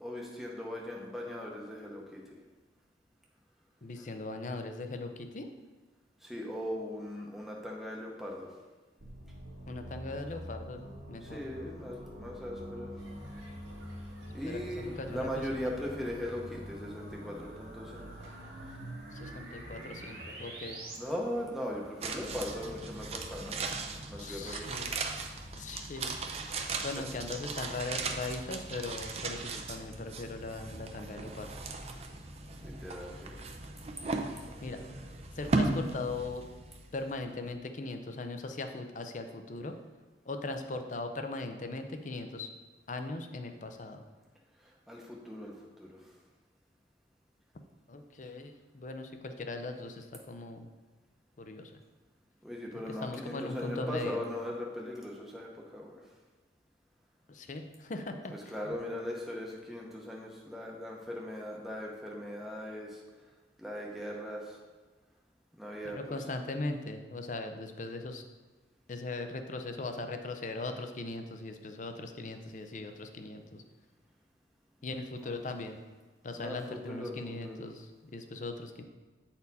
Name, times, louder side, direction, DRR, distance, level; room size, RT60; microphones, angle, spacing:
voice 1, 0.0-2.4 4.0-4.1 6.2-8.5 11.2-12.9 14.3-18.1 21.0-23.6 24.1-24.7 32.6-33.4 44.9-45.5 45.8-46.0 52.4-56.0 58.5-63.0 63.6-64.6 65.6-66.0 75.2-75.3 76.4-76.6 76.9-77.1 77.4-77.6, left 1 dB, ahead, -3 dB, 0.7 m, -39 dB
voice 2, 3.8-5.5 9.7-10.8 11.1-11.4 14.5-15.7 19.1-20.8 24.1-24.9 25.6-26.2 26.8-31.5 34.6-34.8 35.4-36.4 36.9-39.8 40.3-42.5 42.9-44.0 47.9-50.7 51.4-51.7 52.9-54.2 57.3-58.7 65.8-68.2 68.9-73.6 74.8-75.8 76.2-78.8, left 2 dB, 45° left, 6 dB, 0.5 m, -39 dB
sound 1, 9.0-21.0, right 1 dB, 55° right, 1.2 m, -45 dB
sound 2, 13.0-25.5, equal, 85° right, 1.8 m, -56 dB
sound 3, 22.0-37.2 37.5-37.6, right 3 dB, 35° right, 0.5 m, -37 dB
8.4 x 4.3 x 4.1 m, 1.3 s
head